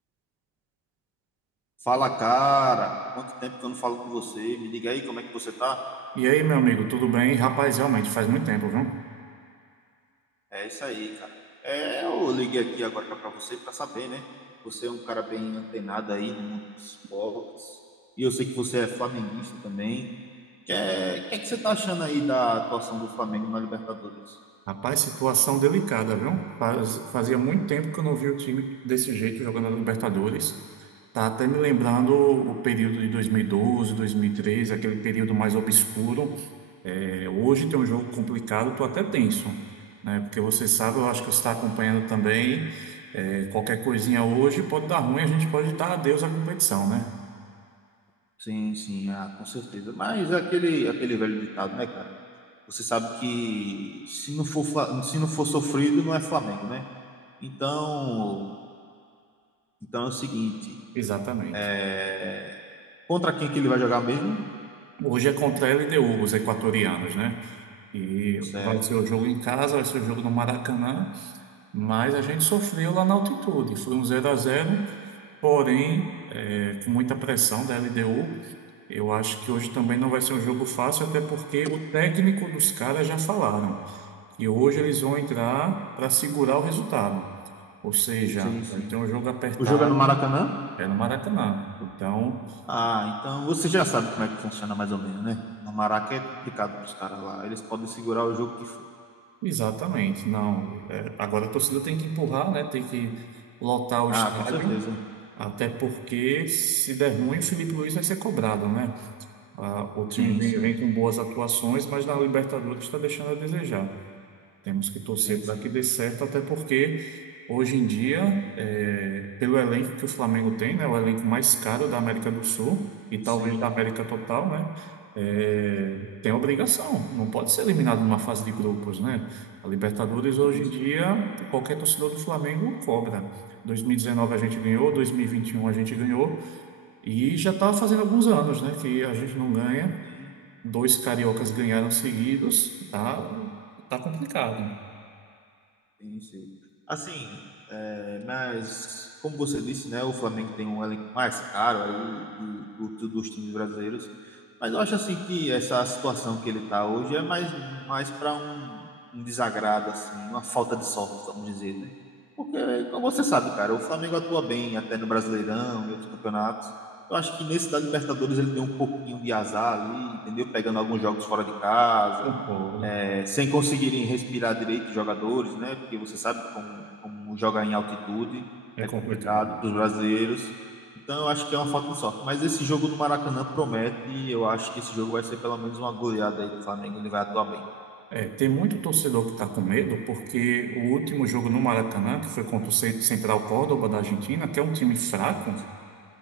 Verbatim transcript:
Fala, cara. Quanto tempo que eu não falo com você? Me diga aí como é que você tá? E aí, meu amigo, tudo bem? Rapaz, realmente faz muito tempo, viu? É isso aí, cara. É, eu liguei aqui agora pra você pra saber, né? Você é um cara bem antenado aí no mundo dos esportes. E eu sei que você é flamenguista também. O que é, que é que você tá achando aí da atuação do Flamengo na Libertadores? Rapaz, situação delicada, viu? Faz- fazia muito tempo que eu não vi o time desse jeito jogando na Libertadores. Tá até me lembrando o período de dois mil e doze, dois mil e treze, aquele período mais obscuro. É, hoje tem um jogo complicado, tô até tenso, né? Porque você sabe, eu acho que você está acompanhando também. É, qualquer coisinha hoje pode dar ruim, a gente pode dar adeus à competição, né? Sim, sim, ah, com certeza. Mas é aquele, aquele velho ditado, né, cara? Você sabe que se não for, Fla- se não for sofrido, não é Flamengo, né? Então, então é o seguinte. Exatamente. Contra quem que ele vai jogar mesmo? Hoje é contra a L D U, os equatorianos, né? E vai ser Certo. o jogo em casa, vai ser o jogo no Maracanã, mas a gente sofreu lá na altitude. Foi um zero a zero, porém, é, com muita pressão da L D U. Eu acho que hoje também não vai ser um jogo fácil, até porque o técnico dos caras já falaram que hoje eles vão entrar para segurar o resultado. Ou seja, Sim, vai ter sim. um jogo O jogo é no apertado, Maracanã? é no Maracanã. Então, Ah, então você já sabe como é que funciona mais ou menos, né? No Maraca é complicado para os caras lá. Eles podem segurar o jogo que for. exatamente, não. É, agora a torcida tem que empurrar, né? Tem que lotar o Ah, com estádio, certeza. até porque se der ruim, o Felipe Luiz vai ser cobrado, né? Ah, o time Sim, vem, vem sim. com boas atuações, mas na Libertadores está deixando a desejar. Temos que torcer Sim, para que sim. dê certo, até porque hoje em dia, é, pelo elenco que o Flamengo tem, né? O elenco mais caro da América do Sul e talvez da Sim. América total, né? É, tem obrigação, não pode ser eliminado numa fase de grupos, né? A Libertadores hoje Sim, em sim. dia, qualquer torcedor do Flamengo cobra. dois mil e dezenove a gente ganhou, dois mil e vinte e um a gente ganhou, e já está fazendo alguns anos, né, que a gente não ganha. Sim. Dois cariocas ganharam seguidos, tá, tá complicado. Sim, sim. Assim, é, mas como você disse, né, o Flamengo tem um elenco mais caro aí do, do- dos times brasileiros, mas eu acho assim que essa situação que ele está hoje é mais, mais para um, um desagrado, assim, uma falta de sorte, vamos dizer, né? Porque, como você sabe, cara, o Flamengo atua bem até no Brasileirão e outros campeonatos. Eu acho que nesse da Libertadores ele deu um pouquinho de azar ali, entendeu? Pegando alguns jogos fora de casa, Concordo. é, sem conseguirem respirar direito os jogadores, né? Porque você sabe como, como jogar em altitude É é complicado. complicado para os brasileiros. Então eu acho que é uma falta de sorte. Mas esse jogo do Maracanã promete e eu acho que esse jogo vai ser pelo menos uma goleada aí do Flamengo. Ele vai atuar bem. É, tem muito torcedor que está com medo, porque o último jogo no Maracanã, que foi contra o Cen- Central Córdoba da Argentina, que é um time fraco,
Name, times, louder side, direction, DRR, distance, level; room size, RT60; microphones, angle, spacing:
voice 1, 1.8-5.8 10.5-11.3 11.6-14.2 14.6-17.8 18.2-20.1 20.7-24.4 48.4-52.1 52.7-56.8 57.4-58.5 59.9-60.8 61.5-62.6 63.1-64.4 68.4-68.8 88.4-89.0 89.6-90.6 92.7-98.8 104.1-105.0 110.1-110.7 115.2-115.7 123.3-123.7 130.5-130.6 146.0-146.5 146.9-147.4 147.7-158.9 159.1-161.9 162.4-166.0 166.2-166.7 167.1-172.3 172.8-178.4 178.8-180.5 181.1-187.6, right 1 dB, 5° left, 1 dB, 0.6 m, -28 dB
voice 2, 6.2-8.9 24.7-30.5 31.1-36.5 36.8-39.6 40.0-47.1 60.9-61.6 65.0-67.4 67.9-71.3 71.7-74.8 75.4-78.3 78.9-84.1 84.4-87.2 87.8-90.1 90.8-92.4 99.4-103.2 103.6-104.7 105.4-108.9 109.6-113.9 114.7-117.2 117.5-122.8 123.1-133.3 133.6-136.6 137.0-139.9 140.6-143.5 143.9-144.7 172.2-172.9 178.8-179.4 188.1-195.6, right 10 dB, 70° right, 7 dB, 1.1 m, -25 dB
13.5 x 10.5 x 7.7 m, 2.3 s
cardioid pair, 150°, 45 cm